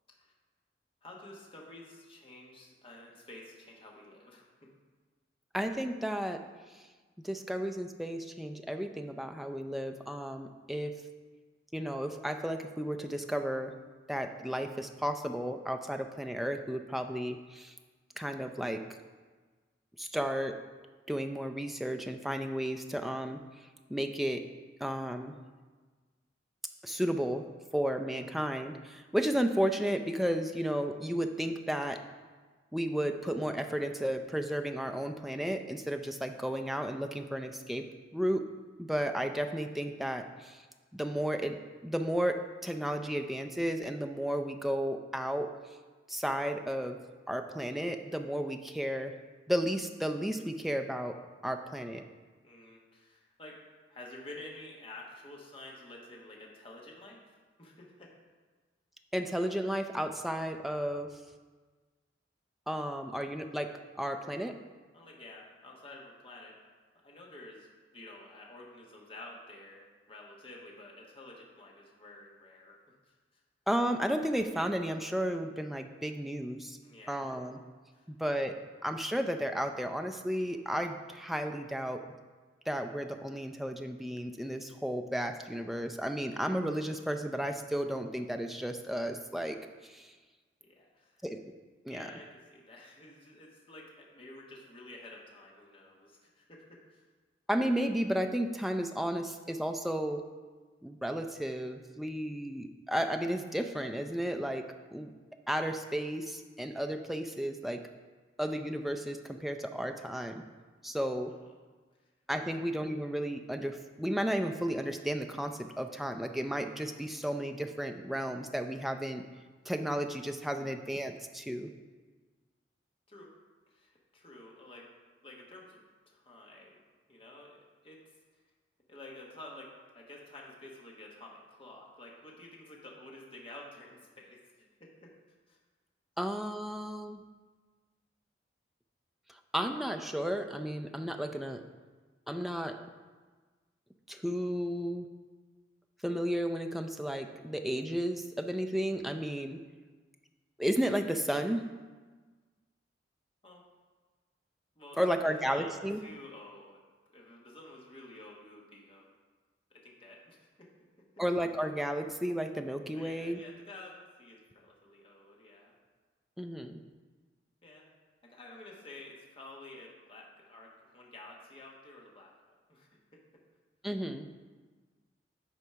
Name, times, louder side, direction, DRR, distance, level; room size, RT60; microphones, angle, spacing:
voice 1, 1.0-4.7 52.4-53.6 53.9-58.1 64.9-66.6 67.0-72.8 73.0-73.4 76.8-77.2 77.9-78.1 90.7-91.2 91.9-97.0 111.3-111.6 112.4-112.6 120.6-120.7 123.1-123.3 123.7-124.9 125.2-126.8 127.1-128.4 128.9-135.1 135.5-135.6 153.4-153.7 154.8-155.7 156.0-156.8 157.1-159.1 159.7-160.7 162.9-165.8 167.6-167.9 168.2-172.3 172.7-173.2, left 2 dB, 30° left, -2 dB, 1.3 m, -51 dB
voice 2, 5.5-6.5 7.2-11.0 11.7-13.8 14.1-17.7 18.2-18.9 20.0-20.6 21.1-23.4 23.9-24.5 24.8-25.4 26.8-32.0 32.7-38.5 38.8-40.6 40.9-45.5 46.1-47.0 47.3-49.2 49.5-52.0 59.1-61.2 62.7-64.6 73.7-76.8 77.1-77.6 78.1-82.1 82.7-89.6 89.8-90.1 91.2-91.4 91.8-92.1 97.5-100.3 100.8-105.1 105.5-107.8 108.4-110.4 110.8-111.4 112.3-119.2 119.7-121.7 136.2-137.2 139.5-141.7 142.3-142.9 144.1-145.1 146.0-149.6 150.6-151.7 155.0-156.0 161.2-163.4 166.4-166.8 173.8-174.3, equal, ahead, 5 dB, 0.4 m, -33 dB
8.1 x 4.1 x 5.7 m, 1.4 s
head